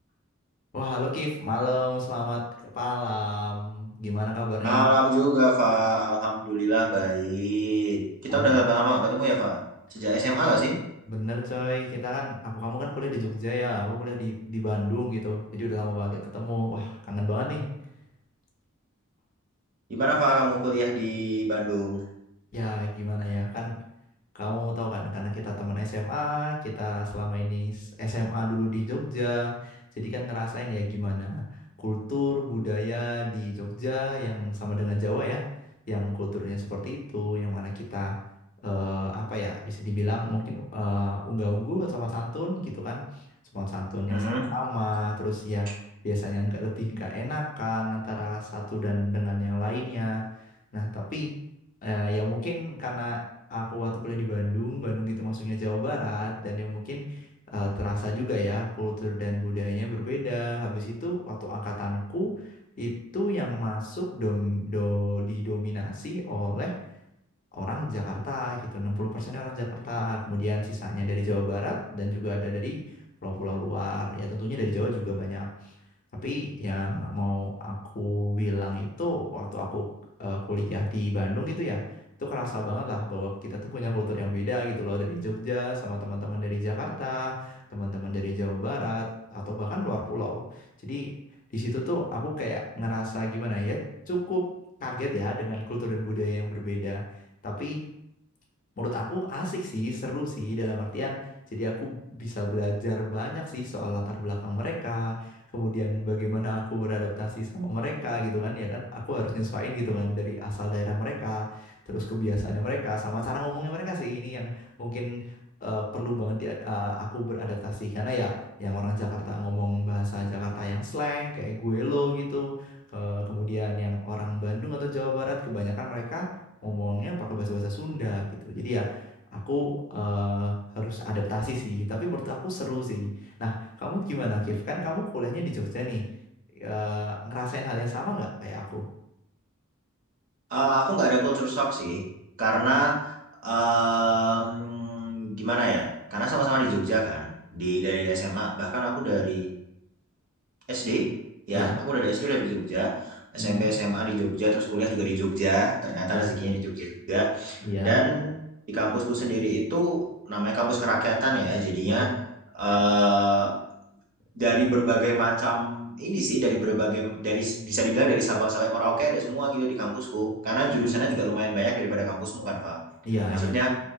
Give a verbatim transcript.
Wah, halo Kif, malam, selamat malam. Gimana kabarnya? Malam juga, Pak. Alhamdulillah baik. Kita udah lama nggak ketemu ya, Pak? Sejak S M A nggak sih? Bener coy, kita kan, aku kamu kan kuliah di Jogja ya, aku kuliah di di Bandung gitu. Jadi udah lama banget gak ketemu. Wah, kangen banget nih. Gimana, Pak, kamu kuliah di Bandung? Ya, gimana ya kan? Kamu tahu kan, karena kita teman S M A, kita selama ini S M A dulu di Jogja. Jadi kan ngerasain ya gimana kultur budaya di Jogja yang sama dengan Jawa ya, yang kulturnya seperti itu, yang mana kita eh, apa ya bisa dibilang mungkin eh, unggah-ungguh sama santun gitu kan, sopan santunnya Hmm. sama, terus ya biasanya nggak lebih nggak enakan antara satu dan dengan yang lainnya. Nah tapi eh, ya mungkin karena aku waktu kuliah di Bandung, Bandung itu masuknya Jawa Barat, dan ya mungkin eh, terasa juga ya kultur dan budayanya berbeda. Habis itu waktu angkatanku itu yang masuk dom, do, didominasi oleh orang Jakarta gitu, enam puluh persen orang Jakarta, kemudian sisanya dari Jawa Barat dan juga ada dari pulau-pulau luar, ya tentunya dari Jawa juga banyak. Tapi yang mau aku bilang itu waktu aku eh, kuliah di Bandung gitu ya, itu kerasa banget lah bahwa kita tuh punya kultur yang beda gitu loh, dari Jogja sama teman-teman dari Jakarta, teman-teman dari Jawa Barat atau bahkan luar pulau. Jadi di situ tuh aku kayak ngerasa gimana ya, cukup kaget ya dengan kultur dan budaya yang berbeda. Tapi menurut aku asik sih, seru sih, dalam artian jadi aku bisa belajar banyak sih soal latar belakang mereka, kemudian bagaimana aku beradaptasi sama mereka gitu kan, ya kan aku harus nyesuaiin gitu kan dari asal daerah mereka, terus kebiasaan mereka sama cara ngomongnya mereka sih, ini yang mungkin eh, perlu banget ya, eh, aku beradaptasi, karena ya yang orang Jakarta ngomong bahasa Jakarta yang slang kayak gue lo gitu. Eh, kemudian yang orang Bandung atau Jawa Barat kebanyakan mereka ngomongnya pakai bahasa-bahasa Sunda gitu. Jadi ya aku eh, harus adaptasi sih. Tapi menurut aku seru sih. Nah, kamu gimana, Kif? Kan kamu kuliahnya di Jogja nih. Eh, ngerasain hal yang sama nggak kayak aku? Eh, aku nggak ada culture shock sih, karena em, gimana ya? Karena sama-sama di Jogja kan, di dari S M A. Bahkan aku dari S D, ya, Ya. aku udah dari S D udah di Jogja. S M P, Hmm. S M A di Jogja, terus kuliah juga di Jogja. Ternyata Ya. rezekinya di Jogja juga. Dan Iya. di kampusku sendiri itu namanya kampus kerakyatan ya, jadinya eh dari berbagai macam ini sih, dari berbagai dari bisa dibilang dari Sabang sampai Merauke ada semua gitu di kampusku, karena jurusannya juga lumayan banyak daripada kampusmu kan, Pak. Iya, iya. Maksudnya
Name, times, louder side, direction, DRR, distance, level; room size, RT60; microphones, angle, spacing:
voice 1, 0.7-4.8 8.3-8.6 11.1-17.7 22.5-23.8 24.3-35.5 35.9-38.2 38.6-43.2 43.5-45.7 46.0-50.3 50.7-51.4 51.8-53.2 53.5-66.8 67.5-72.9 73.2-75.7 76.2-79.9 80.2-81.8 82.2-91.2 91.5-94.5 94.8-97.1 97.4-97.9 98.8-126.4 126.6-136.1 136.6-138.9 151.5-151.8 153.4-153.7 156.1-156.3 157.6-158.0 162.0-162.1 173.0-173.5, left 1 dB, 40° left, 0 dB, 0.4 m, -30 dB
voice 2, 4.6-9.6 9.9-10.8 19.9-22.0 44.1-44.4 140.5-142.0 142.4-143.1 143.4-149.5 150.7-151.2 151.5-158.3 158.7-162.2 162.5-163.5 164.3-172.8 173.3-173.7, right 1 dB, 40° right, -1 dB, 0.5 m, -25 dB
2.4 x 2.0 x 2.5 m, 0.81 s
head